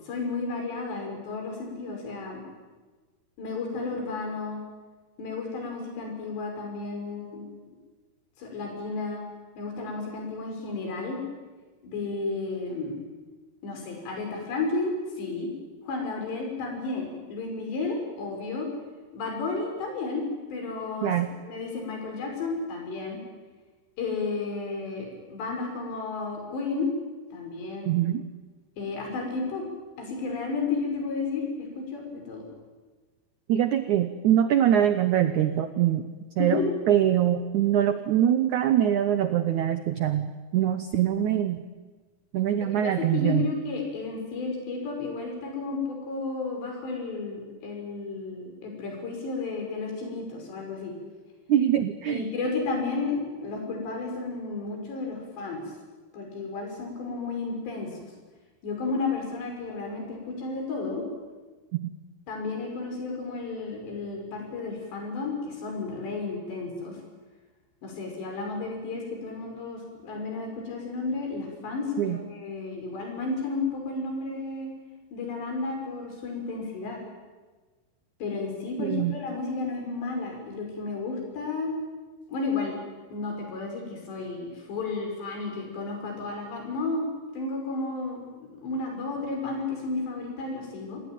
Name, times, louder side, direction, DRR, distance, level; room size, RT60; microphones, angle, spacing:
voice 1, 0.0-2.4 3.4-4.6 5.2-7.4 8.4-9.2 9.6-11.2 11.8-13.0 13.6-15.5 15.8-18.7 19.1-20.3 20.5-21.1 21.5-23.2 24.0-26.9 27.3-27.9 28.8-29.6 30.0-32.4 36.4-36.7 42.8-50.9 52.1-55.6 56.1-58.0 58.6-61.0 62.3-67.0 67.8-74.7 75.1-77.0 78.2-81.8 82.3-82.8 83.1-87.1 87.3-91.0, left 3 dB, 90° left, 1 dB, 8.1 m, -32 dB
voice 2, 27.9-28.2 33.5-36.1 36.4-36.6 36.9-41.6 42.3-43.5 51.5-52.2 61.8-61.9 72.0-72.2 78.8-79.1, right 11 dB, 90° right, 10 dB, 1.7 m, -23 dB
27.0 x 19.0 x 9.2 m, 1.3 s
omnidirectional pair, 4.8 m